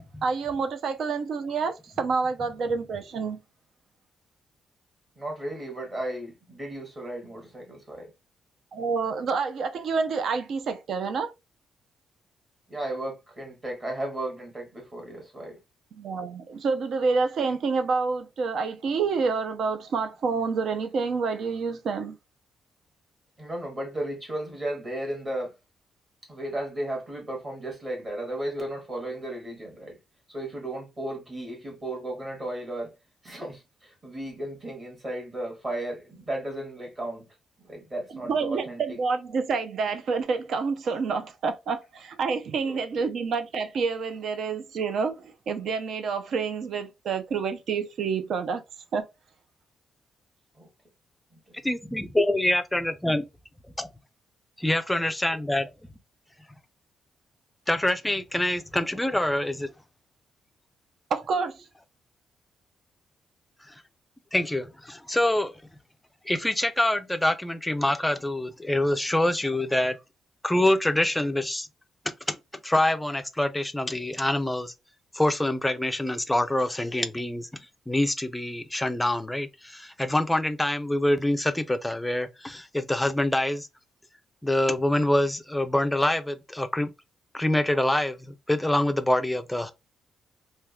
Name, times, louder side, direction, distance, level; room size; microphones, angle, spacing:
voice 1, 0.2-3.4 8.7-11.3 16.0-22.2 38.2-48.6 48.9-49.1 61.1-61.7, right 5 dB, 65° right, 0.5 m, -28 dB
voice 2, 5.1-8.1 12.7-15.6 23.4-25.6 26.3-30.0 30.3-32.9 33.2-37.3 37.6-39.0 42.6-43.1 50.5-50.7 51.3-51.4, right 1 dB, 25° right, 1.5 m, -35 dB
voice 3, 51.6-53.2 53.8-53.9 54.6-55.7 57.7-59.7 63.7-63.8 64.3-65.6 66.3-70.0 70.4-71.7 72.1-72.4 72.6-74.7 75.1-83.7 84.4-86.9 87.3-89.7, left 1 dB, 5° left, 0.4 m, -25 dB
3.4 x 2.8 x 2.2 m
cardioid pair, 135°, 0 cm